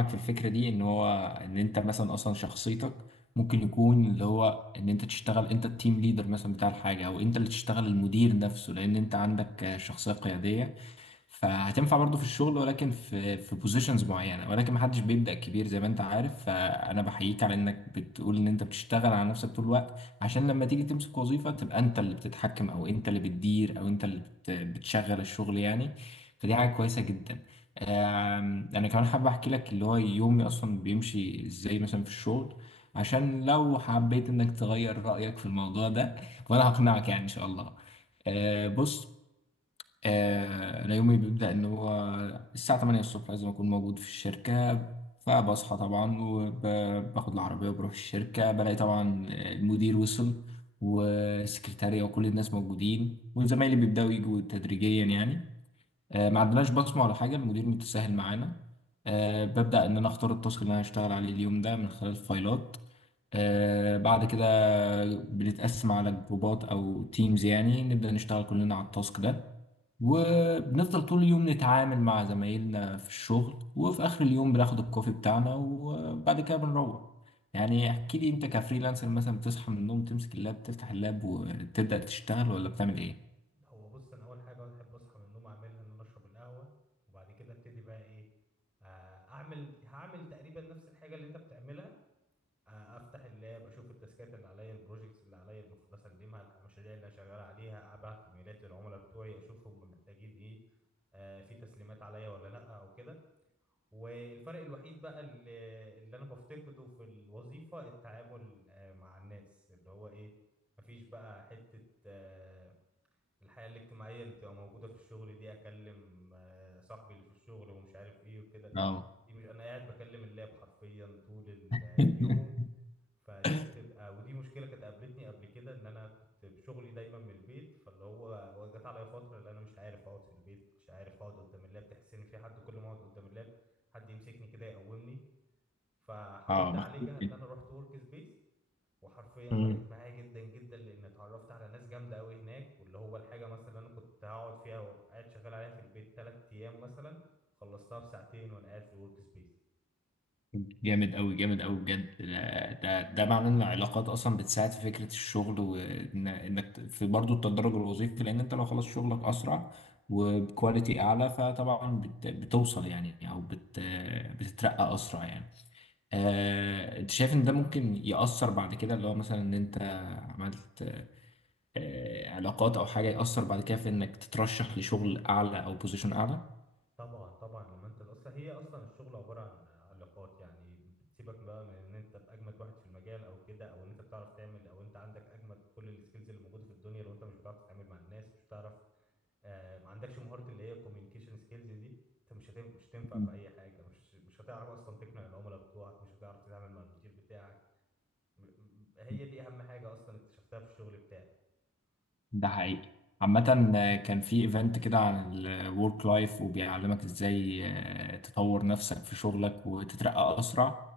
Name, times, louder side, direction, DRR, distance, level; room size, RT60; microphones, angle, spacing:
voice 1, 0.0-3.0 3.4-11.2 11.4-27.4 27.8-38.0 38.3-39.0 40.0-44.9 45.3-50.4 50.8-55.5 56.1-58.6 59.0-62.7 63.3-69.4 70.0-77.0 77.5-83.2 118.7-119.0 121.7-122.7 123.4-123.7 136.5-136.9 137.2-137.3 139.5-139.8 150.5-165.5 165.8-165.9 166.1-171.1 171.7-176.4 193.1-193.3 202.3-202.8 203.2-210.7, left 2 dB, 25° left, 13 dB, 1.0 m, -29 dB
voice 2, 83.5-86.7 87.1-88.2 88.8-91.9 92.7-100.6 101.1-103.2 103.9-110.3 110.8-111.6 112.0-112.7 113.4-118.7 119.3-122.5 123.2-126.1 126.4-130.6 130.9-133.5 133.9-135.2 136.1-138.2 139.0-143.9 144.2-147.2 147.6-149.4 177.0-188.7 189.4-191.9 192.3-197.5 198.4-201.2, equal, 5° right, 2 dB, 4.3 m, -50 dB
20.5 x 14.0 x 9.4 m, 0.99 s
head